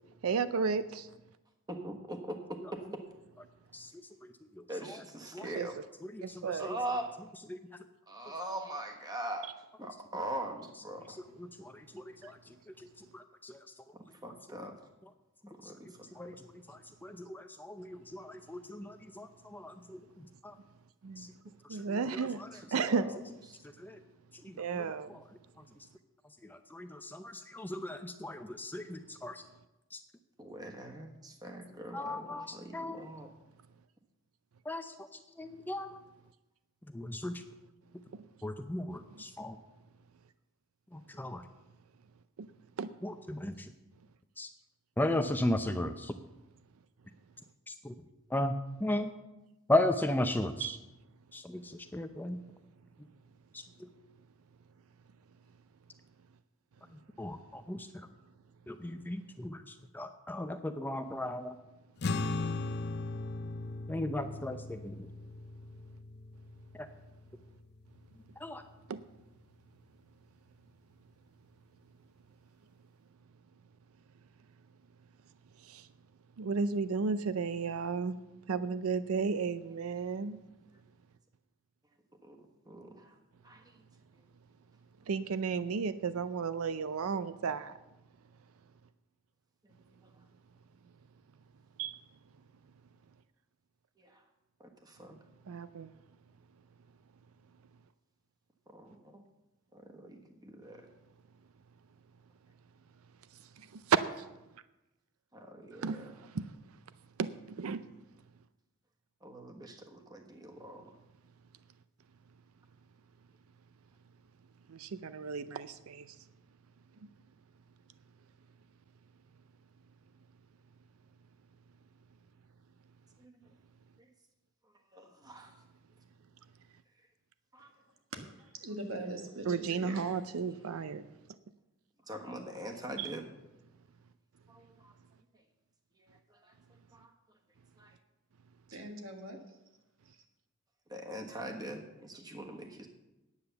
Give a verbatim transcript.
Hey, Uncle Rich. That's just a scale. Oh, oh my God. My arms, bro. I'm fucked up. I'm really fucked up. Yeah. During the summer sales event, while the savings are wet ass fat girl. Oh, you search for the more small, more color, more dimension. Why are you such my cigarettes? Uh, why are you taking my shorts? Somebody's a spirit one. Or almost have W V tours dot com. Oh, that put the wrong file. Think about the slice sticking. Yeah. Oh. What is we doing today, y'all? Having a good day, amen. Think your name Nia because I want to love you a long time. What the fuck? What happened? Oh, I didn't know you could do that. Oh, yeah. I love a bitch that look like Nia Long. She got a really nice face. Regina Hall too, fire. Talking about the anti-dip. The anti what? The anti-dip. That's what you want to make his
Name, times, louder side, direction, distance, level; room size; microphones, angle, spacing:
voice 1, 0.2-1.1 5.6-5.7 6.2-6.7 12.2-12.3 21.0-21.3 21.7-22.4 22.7-23.0 24.6-25.2 38.1-38.3 39.1-39.2 42.4-42.5 42.8-42.9 50.6-50.8 68.9-69.0 75.6-75.9 76.4-78.2 78.5-80.4 85.1-87.8 91.8-92.0 95.5-95.9 103.6-104.2 105.8-106.4 107.2-107.8 114.7-116.2 129.5-131.1 133.0-133.1, right 5 dB, 90° right, 0.5 m, -33 dB
voice 2, 1.7-2.8 4.7-5.8 6.6-7.2 8.1-11.2 13.9-14.7 15.5-16.1 22.5-23.2 23.5-23.6 30.4-33.3 79.9-80.1 82.2-83.2 83.4-83.8 89.6-90.2 94.0-94.2 94.6-95.2 98.7-99.2 99.7-100.9 105.3-106.2 109.2-111.0 123.2-123.4 124.0-124.1 124.9-125.6 127.0-127.1 127.5-127.7 132.1-133.2 134.5-135.0 135.3-135.4 136.0-136.5 136.9-137.1 137.8-138.0 140.9-142.9, right 1 dB, 20° right, 1.3 m, -43 dB
voice 3, 4.2-4.6 5.3-5.5 6.3-6.8 7.5-7.6 11.6-12.4 12.7-12.8 13.1-13.6 15.6-15.7 16.2-16.4 16.7-20.0 20.4-20.5 21.2-21.3 21.9-22.3 23.8-24.0 24.4-24.8 26.5-29.4 29.9-30.0 31.9-32.5 32.7-33.1 34.7-34.9 35.4-36.0 36.9-37.3 38.4-39.6 40.9-41.4 43.0-43.5 44.4-44.5 45.0-46.1 47.7-47.9 48.3-48.5 48.8-49.1 49.7-50.7 51.3-52.4 57.2-57.9 58.7-59.6 59.9-61.6 63.9-65.1 66.8-66.9 68.4-68.6, left 1 dB, 10° left, 0.5 m, -36 dB
sound 1, 62.0-68.6, left 3 dB, 50° left, 0.6 m, -38 dB
voice 4, 128.5-130.2 138.7-139.4, right 1 dB, 75° right, 1.6 m, -41 dB
9.7 x 8.6 x 6.8 m
head